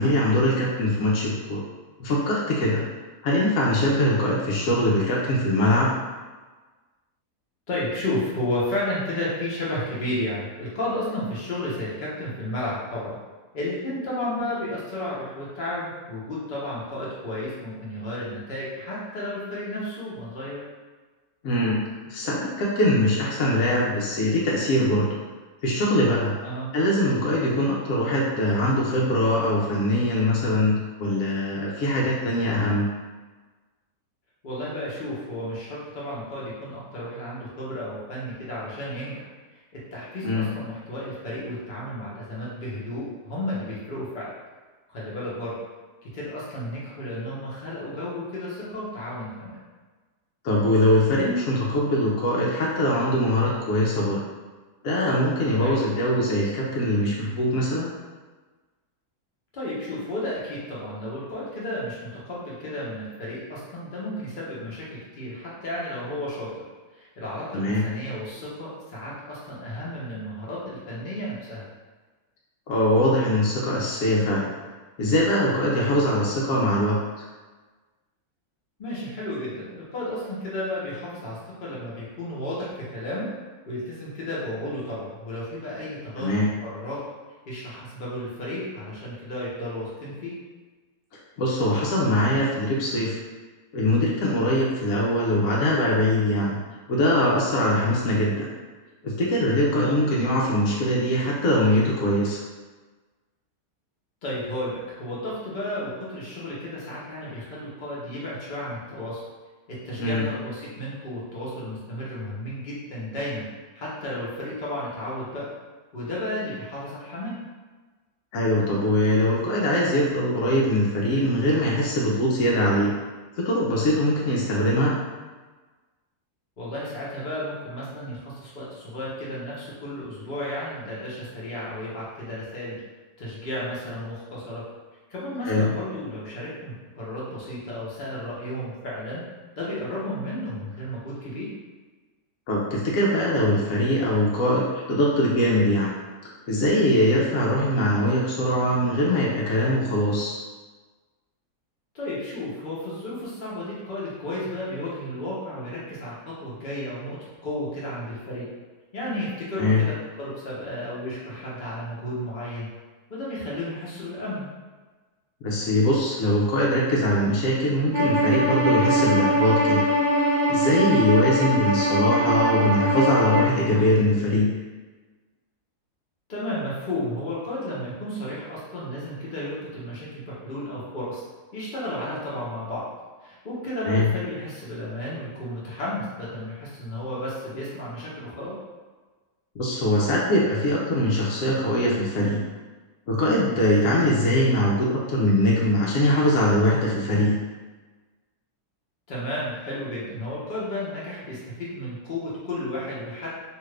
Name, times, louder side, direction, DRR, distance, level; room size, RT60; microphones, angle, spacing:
voice 1, 0.0-1.6 2.0-2.8 3.2-5.9 21.4-21.8 22.1-25.1 25.6-26.3 26.7-30.7 31.0-32.9 40.2-40.5 50.4-54.2 54.8-57.9 67.5-67.8 72.7-74.5 75.0-77.2 86.2-86.5 91.4-93.2 93.7-96.6 96.9-98.5 99.0-102.4 110.0-110.2 118.3-122.9 123.4-125.0 135.4-135.7 142.5-145.9 146.5-150.4 159.6-159.8 165.4-169.8 170.5-174.5 183.9-184.1 189.6-192.4 193.1-197.3, left 1 dB, 70° left, -4 dB, 1.0 m, -22 dB
voice 2, 7.7-13.2 13.5-20.6 26.4-26.7 34.4-39.2 39.5-39.6 39.9-44.3 44.9-45.5 46.1-49.5 55.6-55.8 59.5-66.5 66.9-71.6 78.8-83.3 83.7-86.3 86.6-87.0 87.5-90.4 99.7-100.0 104.2-109.2 109.7-113.4 113.7-115.5 115.9-117.4 126.6-132.8 133.2-134.6 135.1-139.2 139.5-141.5 151.9-157.2 157.4-158.5 158.9-162.7 163.1-164.5 173.7-173.9 176.3-181.2 181.5-182.8 183.2-188.6 199.1-203.3, left 1 dB, 40° left, -7 dB, 0.9 m, -33 dB
Bowed string instrument, 167.9-173.6, equal, 40° right, 0.7 m, -22 dB
2.8 x 2.4 x 3.2 m, 1.3 s
omnidirectional pair, 1.6 m